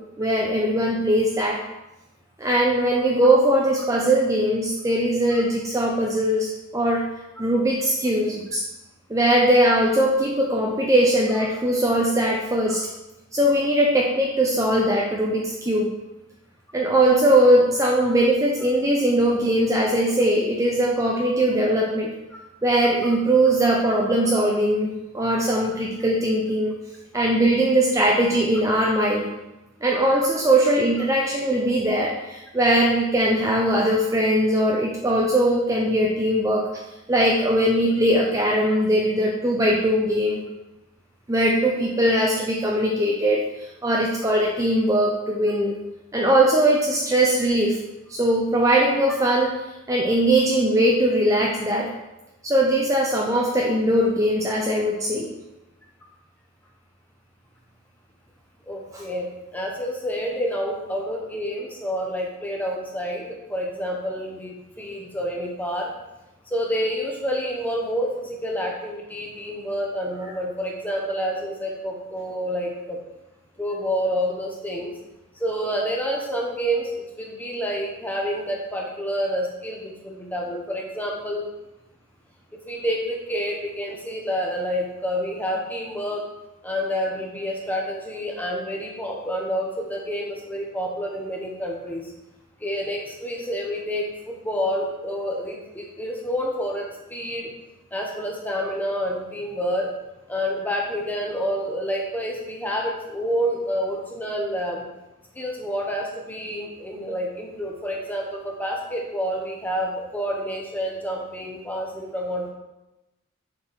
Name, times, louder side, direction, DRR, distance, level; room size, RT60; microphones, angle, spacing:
voice 1, 0.2-1.6 2.4-7.0 7.4-8.6 9.1-12.9 13.3-15.9 16.7-22.1 22.6-26.7 27.1-29.3 29.8-36.6 37.1-40.4 41.3-45.7 46.1-47.8 48.1-49.5 49.9-51.9 52.4-55.3 58.9-59.0, right 1 dB, 15° right, -2 dB, 0.5 m, -20 dB
voice 2, 58.7-65.9 66.5-73.0 73.6-74.9 75.4-81.5 82.7-86.3 86.6-92.1 92.6-97.5 97.9-99.9 100.3-104.8 105.3-112.5, equal, 10° left, -1 dB, 0.9 m, -28 dB
6.8 x 4.2 x 3.5 m, 0.97 s
head